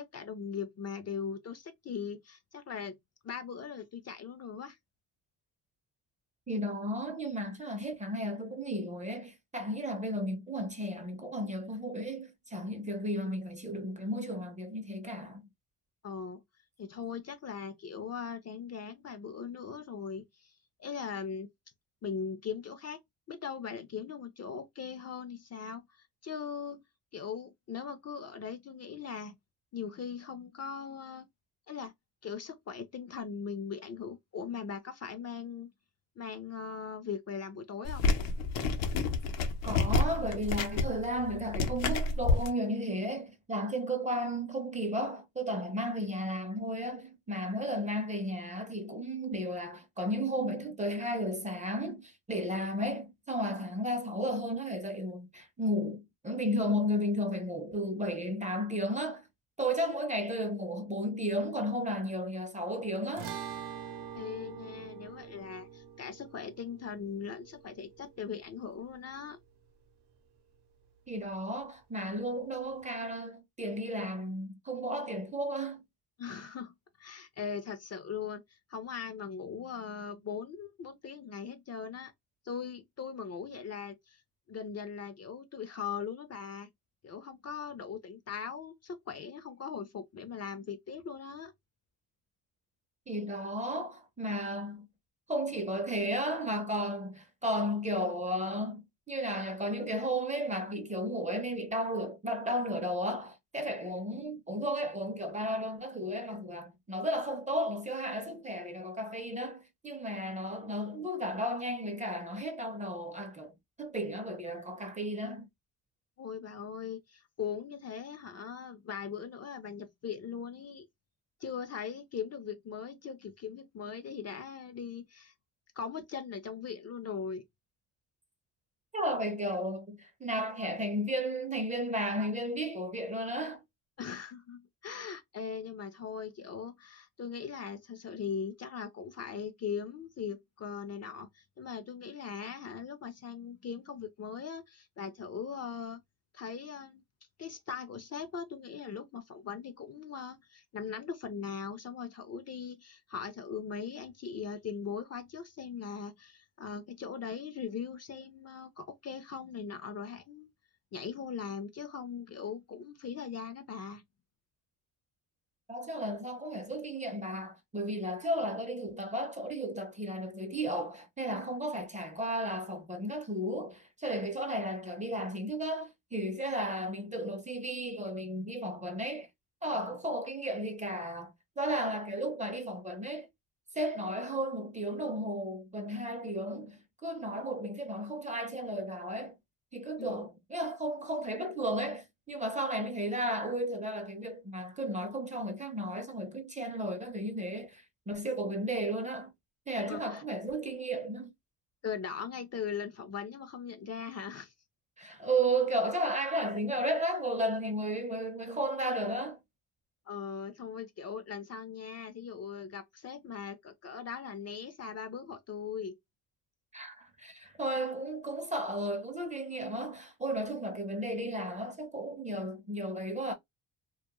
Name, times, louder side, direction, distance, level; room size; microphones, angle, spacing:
voice 1, 0.0-3.0 3.2-4.8 16.0-16.4 16.8-20.5 20.8-21.5 22.0-23.0 23.3-26.8 27.1-29.4 29.7-31.3 31.7-31.9 32.2-35.7 36.2-38.1 64.1-69.4 76.2-82.1 82.4-84.2 84.5-86.7 87.0-91.5 116.2-120.9 121.4-125.3 125.8-127.4 134.0-146.0 146.3-147.0 147.4-160.5 160.9-164.0 190.0-190.3 199.9-200.2 201.8-204.5 210.1-216.0, left 7 dB, 35° left, 0.5 m, -40 dB
voice 2, 6.5-15.5 39.6-59.2 59.6-63.3 71.1-75.8 93.1-94.9 95.3-115.5 128.9-133.6 165.7-179.3 179.6-183.3 183.7-189.4 189.7-199.3 199.7-201.3 205.0-209.4 216.7-223.3, equal, 15° right, 0.5 m, -34 dB
sound 1, 37.8-42.5, left 3 dB, 90° left, 0.7 m, -29 dB
sound 2, 63.2-69.7, right 8 dB, 60° right, 0.8 m, -45 dB
2.3 x 2.1 x 2.9 m
cardioid pair, 85°, 45 cm